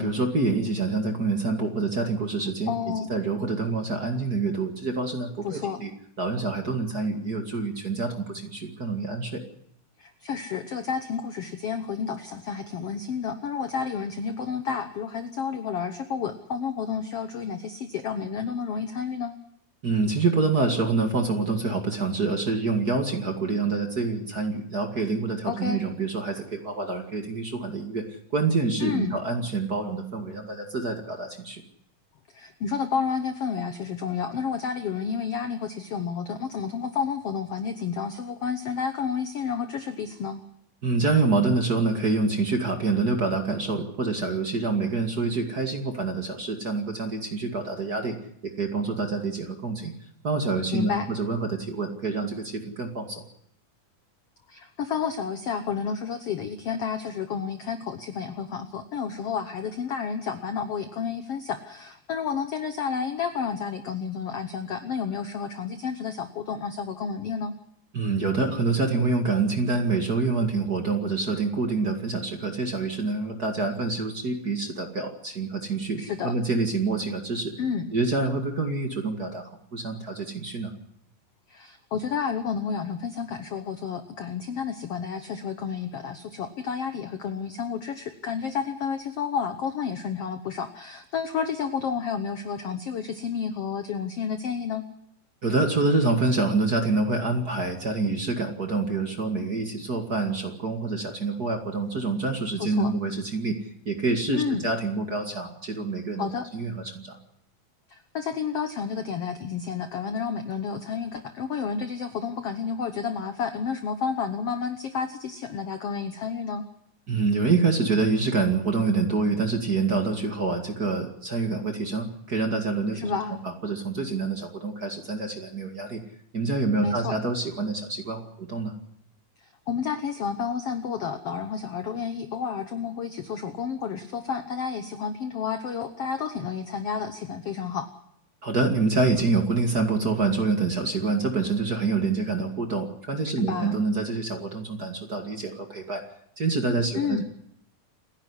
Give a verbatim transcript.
比如说闭眼一起想象在公园散步，或者家庭故事时间，以及哦，在柔和的灯光下安静的阅读。这些方式呢不不错。费体力，老人小孩都能参与，也有助于全家同步情绪，更容易安睡。确实，这个家庭故事时间和引导式想象还挺温馨的。那如果家里有人情绪波动大，比如孩子焦虑或老人睡不稳，放松活动需要注意哪些细节，让每个人都能容易参与呢？嗯，情绪波动大的时候呢，放松活动最好不强制，而是用邀请和鼓励让大家自愿参与，然后可以灵活的调整内 OK，容，比如说孩子可以画画，老人可以听听舒缓的音乐，关键是营造嗯，安全包容的氛围，让大家自在的表达情绪。你说的包容安全氛围啊，确实重要。那如果家里有人因为压力或情绪有矛盾，我怎么通过放松活动缓解紧张、修复关系，让大家更容易信任和支持彼此呢？嗯，家人有矛盾的时候呢，可以用情绪卡片轮流表达感受，或者小游戏让每个人说一句开心或烦恼的小事，这样能够降低情绪表达的压力，也可以帮助大家理解和共情。包括小游戏呢，或明白。者温和的提问，可以让这个气氛更放松。那饭后小游戏啊，或轮流说说自己的一天，大家确实更容易开口，气氛也会缓和。那有时候啊，孩子听大人讲烦恼后也更愿意分享。那如果能坚持下来，应该会让家里更轻松有安全感。那有没有适合长期坚持的小互动，让效果更稳定呢？嗯，有的，很多家庭会用感恩清单、每周愿望瓶活动，或者设定固定的分享时刻。这些小仪式能让大家更熟悉彼此的表情和情绪，是的，慢慢建立起默契和支持。你觉得嗯。家人会不会更愿意主动表达和互相调节情绪呢？我觉得啊，如果能够养成分享感受或做感恩清单的习惯，大家确实会更愿意表达诉求，遇到压力也会更容易相互支持，感觉家庭氛围轻松后啊，沟通也顺畅了不少。那除了这些互动，还有没有适合长期维持亲密和这种信任的建议呢？有的，除了日常分享，很多家庭呢会安排家庭仪式感活动，比如说每个月一起做饭、手工或者小型的户外活动。这种专属时不错，间能够维持亲密，也可以试试家嗯，庭目标墙，记录每个人的小好的。心愿和成长。那家庭目标墙这个点子还挺新鲜的，感觉能让每个人都有参与感。如果有人对这些活动不感兴趣或者觉得麻烦，有没有什么方法能够慢慢激发积极性，让大家更愿意参与呢？嗯，有人一开始觉得仪式感活动有点多余，但是体验到乐趣后啊，这个参与感会提升，可以让大家轮流提是吧？出想法，或者从最简单的小活动开始，参加起来没有压力。你们家有没有大家没错，都喜欢的小习惯或活动呢？我们家挺喜欢饭后散步的，老人和小孩都愿意。偶尔周末会一起做手工或者是做饭，大家也喜欢拼图啊、桌游，大家都挺乐意参加的，气氛非常好。好的，你们家已经有固定散步、做饭、桌游等小习惯，这本身就是很有连接感的互动。关键是每个人都是吧？能在这些小活动中感受到理解和陪伴，坚持大家喜欢的嗯。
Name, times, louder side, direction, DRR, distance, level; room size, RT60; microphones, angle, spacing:
voice 1, 0.0-5.9 6.2-9.4 19.8-31.6 40.8-48.2 48.4-49.9 50.2-53.3 67.9-77.5 77.9-80.7 95.4-106.3 106.5-107.2 117.1-123.1 123.4-126.0 126.3-128.7 138.4-146.0 146.4-147.2, right 3 dB, 30° right, 4 dB, 2.0 m, -26 dB
voice 2, 2.7-3.1 5.4-5.8 10.0-19.3 25.5-25.8 28.8-29.2 32.3-40.4 50.7-51.1 54.5-67.5 76.0-76.4 77.6-77.9 81.5-94.8 102.6-102.9 104.3-104.6 106.2-106.5 107.9-116.7 122.9-123.4 126.8-127.2 129.4-137.9 143.4-143.7 146.9-147.2, left 6 dB, 70° left, 9 dB, 1.5 m, -30 dB
28.5 x 11.0 x 9.7 m, 0.73 s
omnidirectional pair, 4.2 m